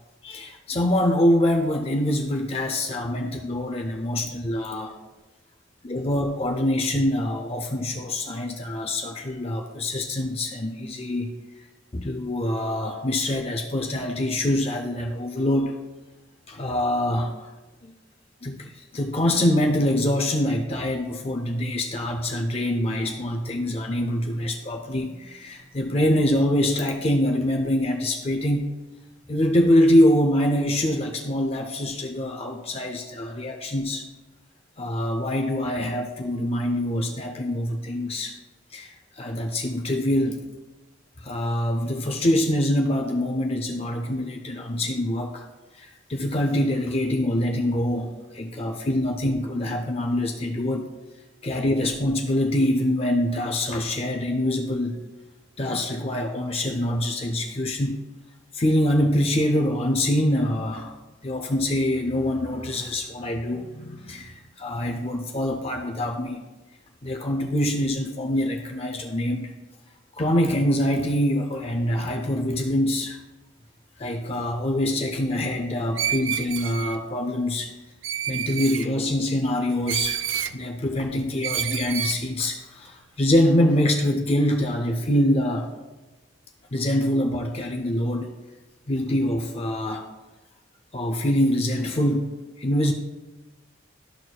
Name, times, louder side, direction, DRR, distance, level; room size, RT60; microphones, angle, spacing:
voice 1, 0.2-4.9 5.8-11.3 11.9-15.8 16.5-17.5 17.8-17.9 18.4-28.7 29.3-34.1 34.8-38.3 38.7-40.5 41.2-45.5 45.7-50.9 51.4-55.0 55.6-58.0 58.5-61.0 61.2-66.4 67.0-69.5 70.2-73.2 74.0-77.7 78.3-80.3 80.5-85.7 86.7-88.3 88.9-90.0 90.9-92.9, left 1 dB, 30° left, 2 dB, 0.6 m, -24 dB
Screech, 76.0-77.0 78.0-78.9 79.9-80.6 81.4-82.2, right 10 dB, 75° right, 0.4 m, -28 dB
12.5 x 6.2 x 2.3 m, 1.1 s
head